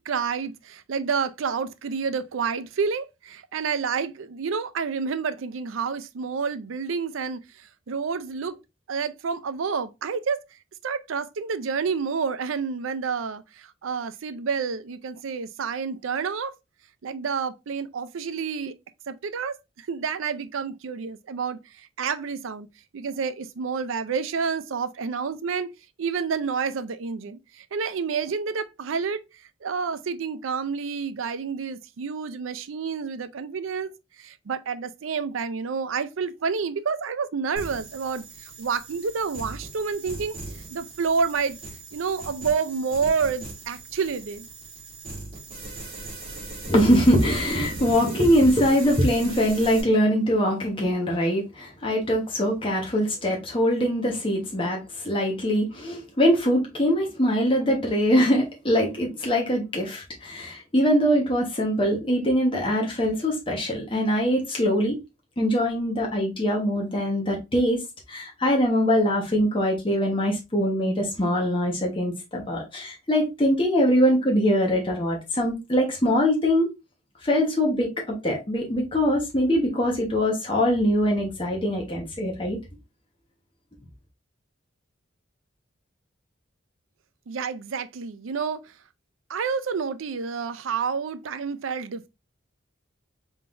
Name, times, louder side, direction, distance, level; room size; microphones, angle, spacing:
voice 1, 0.1-8.6 8.9-10.4 10.8-16.5 17.0-18.8 19.1-22.7 22.9-25.7 26.0-29.2 29.6-33.9 34.2-40.4 40.7-41.6 41.9-44.5 87.3-88.6 89.3-92.1, right 5 dB, 85° right, 0.5 m, -29 dB
sound 1, 37.6-49.8, right 2 dB, 30° right, 1.7 m, -39 dB
voice 2, 46.7-65.0 65.4-67.8 68.1-76.7 77.2-82.6, equal, 25° left, 1.1 m, -23 dB
4.3 x 3.7 x 2.6 m
head